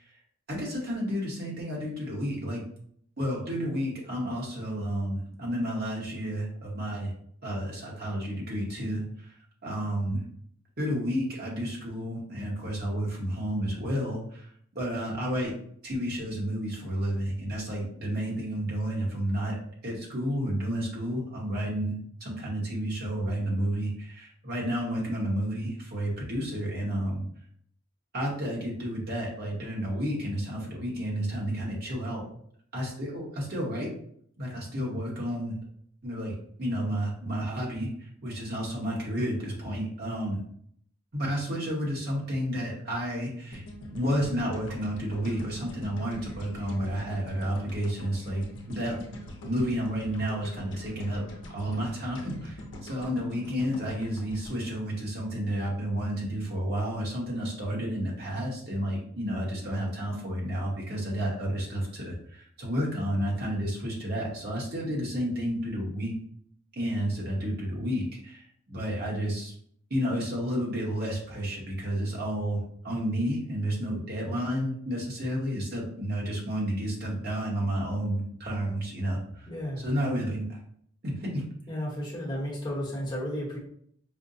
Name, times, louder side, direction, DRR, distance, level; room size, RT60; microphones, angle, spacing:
voice 1, 0.5-2.6 3.2-7.1 7.4-9.3 9.6-10.2 10.8-14.5 14.7-15.5 15.8-19.5 19.8-21.9 22.2-27.2 28.1-32.2 32.7-33.9 34.4-35.6 36.0-40.4 41.1-49.0 49.4-51.2 51.5-66.1 66.7-69.5 69.9-79.5 79.8-80.6 81.0-81.4, equal, 45° right, -3 dB, 1.0 m, -31 dB
sound 1, 43.5-55.7, equal, 60° left, 0.7 m, -43 dB
voice 2, 79.4-79.8 81.7-83.6, equal, 20° left, -5 dB, 1.0 m, -33 dB
5.1 x 2.1 x 2.6 m, 0.64 s
head